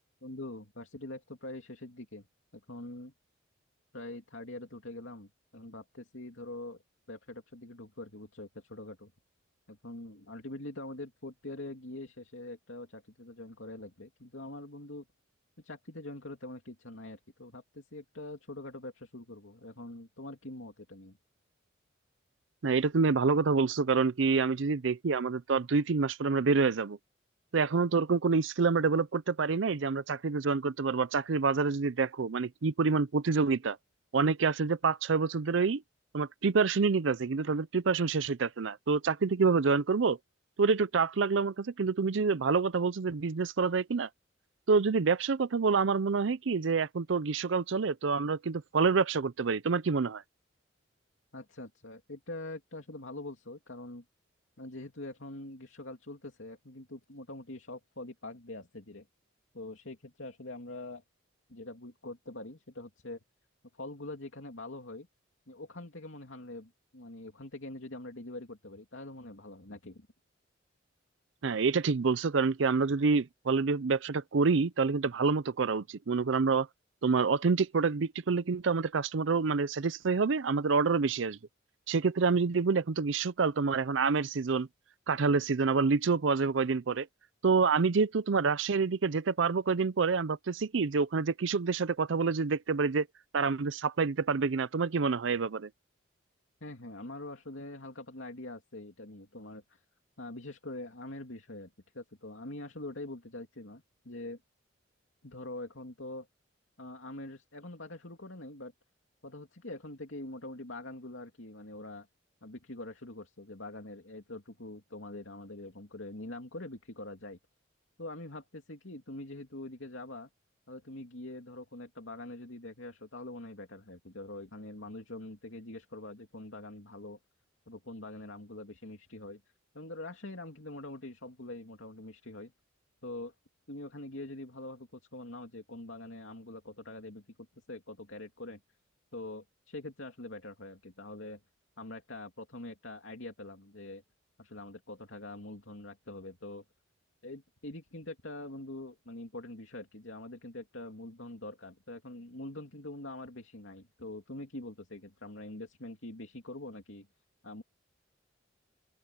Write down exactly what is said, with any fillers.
বন্ধু, varsity life তো প্রায় শেষের দিকে। এখন প্রায় থার্ড ইয়ারে তো উঠে গেলাম। এখন ভাবতেছি ধরো ব্যবসা ট্যাবসার দিকে ঢুকবো আর কি, বুঝছো, একটা ছোটখাটো। এখন আলটিমেটলি তো আমাদের ফোর্থ ইয়ারে গিয়ে শেষে একটা চাকরিতে তো জয়েন করাই লাগবে, কিন্তু আমার বন্ধু চাকরিতে জয়েন করার তেমন একটা ইচ্ছা নাই আর কি। তো ভাবতেছি একটা ছোটখাটো ব্যবসা শুরু করব। এখন তোমার কি মত এটা নিয়ে? না, এটা তুমি ভালো কথা বলছো। কারণ কি, আমি যদি দেখি আমাদের তো আর দুই তিন মাস পর আমরা বের হয়ে যাব। তো এখনো তো ওরকম কোনো স্কিল আমরা ডেভেলপ করতে পারি নাই যে আমরা চাকরিতে জয়েন করতে পারবো। আর চাকরির বাজারে যদি দেখো মানে কি পরিমাণ প্রতিযোগিতা। অনেকে আছে যে পাঁচ ছয় বছর ধরেই তোমার প্রিপারেশনই নিতে আছে, কিন্তু তাদের প্রিপারেশন শেষ হইতেছে না। তো চাকরিতে কিভাবে জয়েন করবো, তো ওটা একটু টাফ লাগলো আমার কাছে। কিন্তু তুমি যদি ভালো কথা বলছো যে বিজনেস করা যায় কিনা, তো যদি ব্যবসার কথা বলো, আমার মনে হয় কি যে এখন তো গ্রীষ্মকাল চলে, তো আমরা কিন্তু ফলের ব্যবসা করতে পারি। তোমার কি মনে হয়? আচ্ছা আচ্ছা, এটা একটা আসলে ভালো বলছো। কারণ যেহেতু এখন গ্রীষ্মকাল চলতেছে, এখন কিন্তু মোটামুটি সব ফলই পাকবে আস্তে ধীরে। তো সেই ক্ষেত্রে আসলে আমরা যেটা বুঝ করতে পারি সেটা হচ্ছে ফলগুলো যেখানে ভালো হয় ওখান থেকে মনে হয় আনলে, মানে ওখান থেকে এনে যদি আমরা ডেলিভারি করতে পারি তাহলে মনে হয় ভালো হয় নাকি? হ্যাঁ, এটা ঠিক বলছো। কারণ কি, আমরা যদি ফলের ব্য- ব্যবসাটা করি তাহলে কিন্তু ভালো মতো করা উচিত। মনে করো আমরা তোমার অথেন্টিক প্রোডাক্ট বিক্রি করলে কিন্তু আমাদের কাস্টমারও মানে স্যাটিসফাই হবে, আমাদের অর্ডারও বেশি আসবে। সেক্ষেত্রে আমি যদি বলি, এখন তো গ্রীষ্মকাল, তোমার এখন আমের সিজন, কাঁঠালের সিজন, আবার লিচুও পাওয়া যাবে কয়দিন পরে। তো আমি যেহেতু তোমার রাজশাহীর এদিকে যেতে পারবো কয়দিন পরে, আমি ভাবতেছি কি যে ওখানে যে কৃষকদের সাথে কথা বলে যদি দেখতে পারি যে তারা আমাদের সাপ্লাই দিতে পারবে কিনা। তোমার কি মনে হয় এই ব্যাপারে? হ্যাঁ হ্যাঁ, আমারও আসলে হালকা পাতলা আইডিয়া আছে এটা নিয়ে। তোমার আহ, বিশেষ করে আমের বিষয় আর কি। ঠিক আছে, তো আমি আসলে ওটাই বলতে চাইছিলাম যে ধরো এখন তো আহ, আমের এখনো পাকা শুরু করে নাই, বাট কথা হচ্ছে কি এখন থেকেই মোটামুটি বাগানগুলো আর কি, মানে ওরা বিক্রি করা শুরু করছে যে বাগানের এতটুকু তোমাদের আমাদের এরকম করে নিলাম করে বিক্রি করা যায়। তো আমি ভাবতেছি কি তুমি যেহেতু ওইদিকে যাবা, তাহলে তুমি গিয়ে ধরো কোনো একটা বাগানে যদি দেখে আসো তাহলে মনে হয় বেটার হয় আর কি। ধরো এখানের মানুষজন থেকে জিজ্ঞেস করবা যে কোন বাগান ভালো, তারপর কোন বাগানের আমগুলো বেশি মিষ্টি হয়। যেমন ধরো রাজশাহীর আম কিন্তু মোটামুটি সবগুলাই মোটামুটি মিষ্টি হয়। তো তুমি ওখানে গিয়ে যদি ভালোভাবে খোঁজ খবর নাও যে কোন বাগানে আমগুলো কত টাকা দিয়ে বিক্রি করতেছে, কত ক্যারেট করে, তো সেই ক্ষেত্রে আসলে বেটার হয় আর কি। তাহলে আমরা একটা প্রথমে একটা আইডিয়া পেলাম যে আসলে আমাদের কত টাকা মূলধন রাখতে হবে। তো এই- এইদিকে কিন্তু একটা বন্ধু, মানে ইম্পর্টেন্ট বিষয় আর কি, যে আমাদের কিন্তু একটা মূলধন দরকার। তো এখন মূলধন কিন্তু বন্ধু আমার বেশি নাই। তো তুমি কি বলতেছো, এই ক্ষেত্রে আমরা ইনভেস্টমেন্ট কি বেশি করব নাকি?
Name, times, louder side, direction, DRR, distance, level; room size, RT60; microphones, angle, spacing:
voice 1, 0.2-2.3 2.5-3.1 3.9-6.8 7.1-9.1 9.7-15.1 15.6-21.2 51.3-54.0 54.6-59.1 59.5-61.0 61.5-63.2 63.7-65.1 65.5-70.1 96.6-99.8 100.2-101.7 101.9-104.4 105.2-106.3 106.8-108.7 109.2-112.1 112.4-117.4 118.0-120.3 120.7-127.2 127.7-129.4 129.7-132.5 133.0-133.3 133.7-137.2 137.7-138.6 139.1-141.4 141.8-144.0 144.4-146.6 147.2-157.1 157.4-157.6, left 2 dB, 75° left, 2.7 m, -44 dB
voice 2, 22.6-27.0 27.5-33.8 34.1-35.8 36.1-40.2 40.6-44.1 44.7-50.2 71.4-76.7 77.0-81.4 81.9-84.7 85.1-87.1 87.4-93.1 93.3-95.7, right 4 dB, 70° right, 0.5 m, -27 dB
open air
head